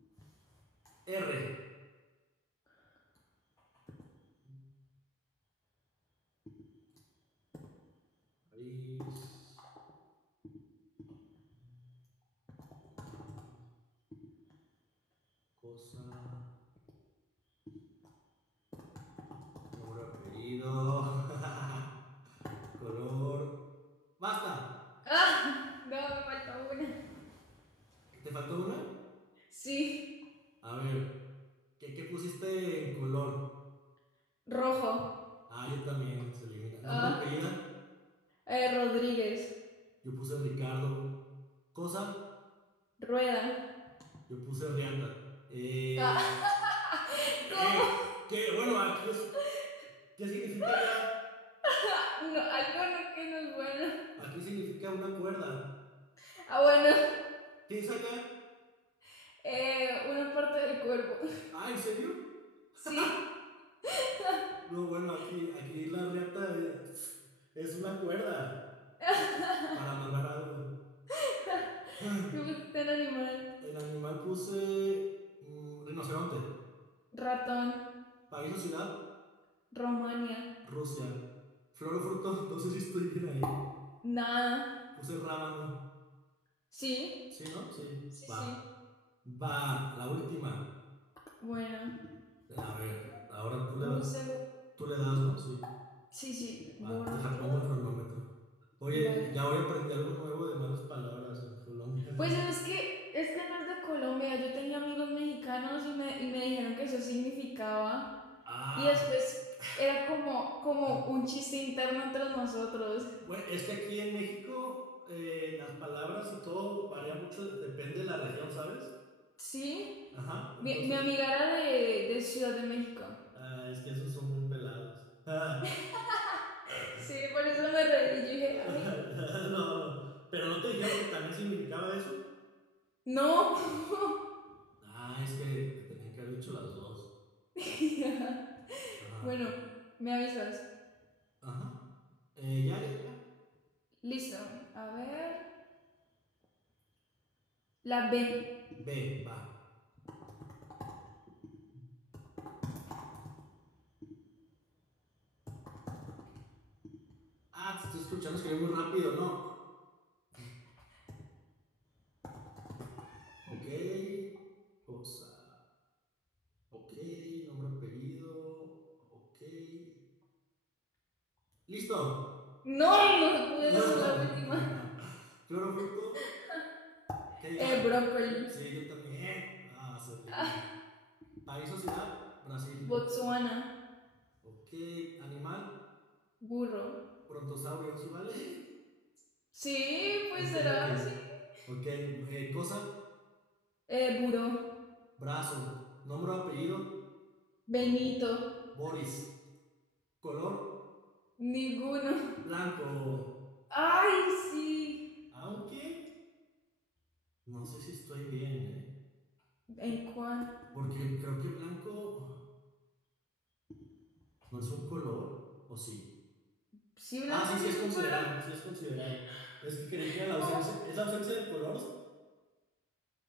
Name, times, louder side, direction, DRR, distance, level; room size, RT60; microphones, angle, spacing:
voice 1, 1.1-1.6 4.4-4.6 8.5-9.6 11.6-11.9 13.0-13.5 15.6-16.4 19.7-21.9 22.2-23.5 24.2-24.7 28.1-28.9 30.6-31.2 31.8-33.5 35.5-37.6 40.0-41.2 41.7-42.2 44.3-45.2 45.5-46.3 47.4-47.9 48.3-49.3 50.2-51.1 54.2-55.7 57.7-58.3 61.5-62.2 62.7-63.2 64.7-67.1 67.5-68.6 69.7-70.8 72.0-72.5 73.6-75.1 75.4-76.5 78.3-79.0 80.6-81.2 81.8-83.5 85.0-85.9 87.3-88.6 89.2-90.7 92.5-94.2 94.8-95.6 96.8-98.3 98.8-102.4 108.5-109.0 109.6-109.8 110.9-111.0 113.2-118.9 120.1-121.0 123.3-124.9 125.3-125.7 126.7-127.2 128.5-132.2 134.8-137.0 139.0-139.3 141.4-141.7 142.4-143.2 148.8-149.4 157.5-159.5 160.4-160.5 163.5-164.3 164.9-165.5 166.7-168.7 169.1-169.9 171.7-172.3 173.6-176.2 177.4-177.9 178.5-180.5 181.5-182.1 182.4-182.9 184.4-185.7 187.3-188.6 190.3-191.0 191.7-192.9 195.2-195.8 196.0-196.9 198.7-199.2 200.2-200.7 202.4-203.3 205.3-206.0 207.5-208.9 210.7-212.4 214.5-215.3 215.7-216.0 217.3-219.3 219.6-221.8, right 1 dB, 20° right, -3 dB, 0.9 m, -38 dB
voice 2, 25.1-27.2 29.6-30.0 34.5-35.1 36.8-37.2 38.5-39.5 43.1-43.6 46.0-47.9 49.3-49.9 50.6-51.0 51.6-54.0 56.2-57.1 59.0-61.5 62.9-63.1 63.8-64.5 69.0-69.8 71.1-73.4 77.1-77.8 79.7-80.5 84.0-84.7 86.7-87.1 88.2-88.6 91.4-92.0 93.8-94.4 96.1-97.6 98.9-99.2 102.2-108.1 108.8-109.3 109.8-113.1 119.4-119.9 120.6-123.2 125.6-128.8 130.8-131.0 133.1-134.2 137.6-139.6 140.0-140.6 144.0-145.4 147.8-148.4 152.6-153.0 160.4-160.5 162.6-163.6 171.8-171.9 172.6-174.7 176.1-176.7 177.6-178.5 180.3-180.6 182.9-183.7 186.4-187.0 189.5-191.7 193.9-194.6 197.7-198.4 201.4-202.3 203.7-205.0 209.7-210.5 217.0-218.3 219.0-219.6 220.0-220.6, left 1 dB, 15° left, -3 dB, 0.4 m, -33 dB
6.6 x 4.8 x 3.1 m, 1.3 s
head